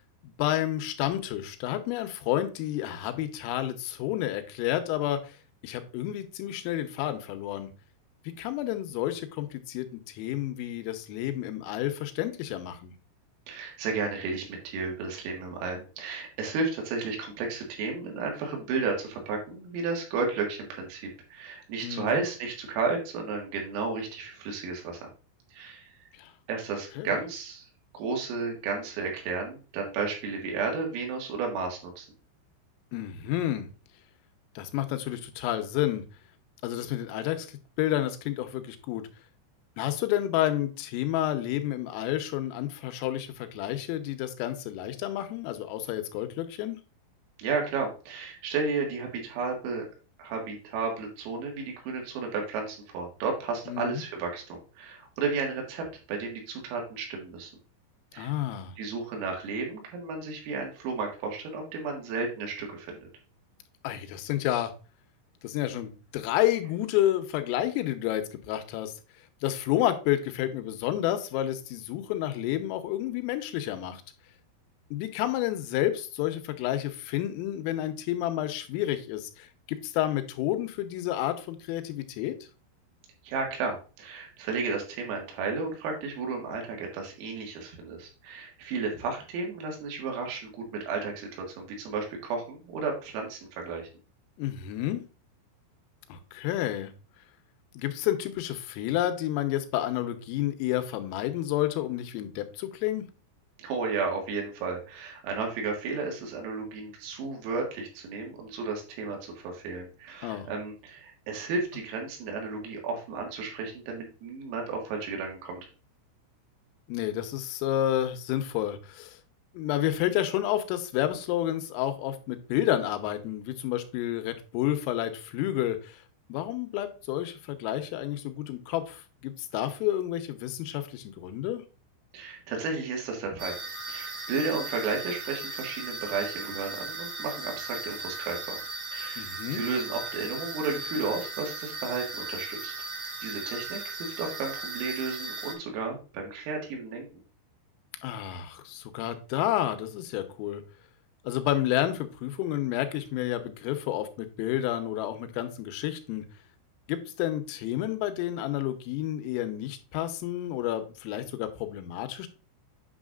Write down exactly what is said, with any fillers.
Beim Stammtisch, da hat mir ein Freund die habitale Zone erklärt, aber ich habe irgendwie ziemlich schnell den Faden verloren. Wie kann man denn solche komplizierten Themen wie das Leben im All verständlicher machen? Sehr gerne rede ich mit dir über das Leben im All. Es hilft tatsächlich, komplexe Themen in einfache Bilder zu verpacken, wie das Goldlöckchen-Prinzip. Nicht zu Mhm. heiß, nicht zu kalt, sondern genau richtig für flüssiges Wasser. Erst das Okay. ganz große Ganze erklären, dann Beispiele wie Erde, Venus oder Mars nutzen. Mhm. Das macht natürlich total Sinn. Also das mit den Alltagsbildern, das klingt auch wirklich gut. Hast du denn beim Thema Leben im All schon anschauliche Vergleiche, die das Ganze leichter machen? Also außer jetzt Goldlöckchen? Ja, klar. Stell dir die habitable, habitable Zone wie die grüne Zone bei Pflanzen vor. Dort passt alles Mhm. für Wachstum. Oder wie ein Rezept, bei dem die Zutaten stimmen müssen. Ah. Die Suche nach Leben kann man sich wie einen Flohmarkt vorstellen, auf dem man seltene Stücke findet. Ei, das sind ja das sind ja schon drei gute Vergleiche, die du da jetzt gebracht hast. Das Flohmarktbild gefällt mir besonders, weil es die Suche nach Leben auch irgendwie menschlicher macht. Wie kann man denn selbst solche Vergleiche finden, wenn ein Thema mal schwierig ist? Gibt es da Methoden für diese Art von Kreativität? Ja, klar. Zerlege das Thema in Teile und frag dich, wo du im Alltag etwas Ähnliches findest. Viele Fachthemen lassen sich überraschend gut mit Alltagssituationen wie zum Beispiel Kochen oder Pflanzen vergleichen. Mhm, okay. Gibt es denn typische Fehler, die man jetzt bei Analogien eher vermeiden sollte, um nicht wie ein Depp zu klingen? Oh ja, auf jeden Fall. Ein häufiger Fehler ist es, Analogien zu wörtlich zu nehmen und so das Thema zu verfehlen. Oh. Ähm, Es hilft, die Grenzen der Analogie offen anzusprechen, damit niemand auf falsche Gedanken kommt. Ne, das ist, äh, sinnvoll. Na, mir fällt ja schon auf, dass Werbeslogans auch oft mit Bildern arbeiten, wie zum Beispiel „Red Bull verleiht Flügel". Warum bleibt solche Vergleiche eigentlich so gut im Kopf? Gibt's dafür irgendwelche wissenschaftlichen Gründe? Tatsächlich ist das der Fall. Bilder und Vergleiche sprechen verschiedene Bereiche im Gehirn an und machen abstrakte Infos greifbar. Sie Mhm. lösen oft Erinnerungen oder Gefühle aus, was das Verhalten unterstützt. Diese Technik hilft auch beim Problemlösen und sogar beim kreativen Denken. Ach, sogar da, das ist ja cool. Also beim Lernen für Prüfungen merke ich mir ja Begriffe oft mit Bildern oder auch mit ganzen Geschichten. Gibt es denn Themen, bei denen Analogien eher nicht passen oder vielleicht sogar problematisch?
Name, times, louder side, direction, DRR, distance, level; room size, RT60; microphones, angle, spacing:
voice 1, 0.2-5.4 5.6-7.7 8.4-12.9 21.8-22.2 26.2-26.3 27.0-27.1 32.9-33.7 34.6-36.0 36.6-37.5 37.8-39.0 39.8-46.8 53.7-54.0 58.2-58.7 63.8-64.7 65.4-68.9 69.4-74.0 74.9-82.3 94.4-95.0 96.1-96.9 97.7-103.1 110.2-110.5 116.9-119.2 119.5-126.0 126.3-131.6 139.2-139.7 148.0-150.6 151.2-156.2 156.9-162.3, left 13 dB, 90° left, 8 dB, 3.4 m, -30 dB
voice 2, 13.5-21.0 21.3-25.1 25.5-25.9 26.5-27.7 27.9-32.1 47.4-49.9 50.2-57.5 58.1-58.3 58.8-63.0 83.2-93.9 103.6-115.7 132.1-133.6 133.9-138.6 138.9-142.7 143.2-147.1, right 4 dB, 90° right, 1 dB, 4.4 m, -33 dB
sound 1, 133.4-145.5, right 2 dB, 65° right, 1.6 m, -37 dB
8.9 x 6.3 x 2.5 m, 0.34 s
omnidirectional pair, 5.9 m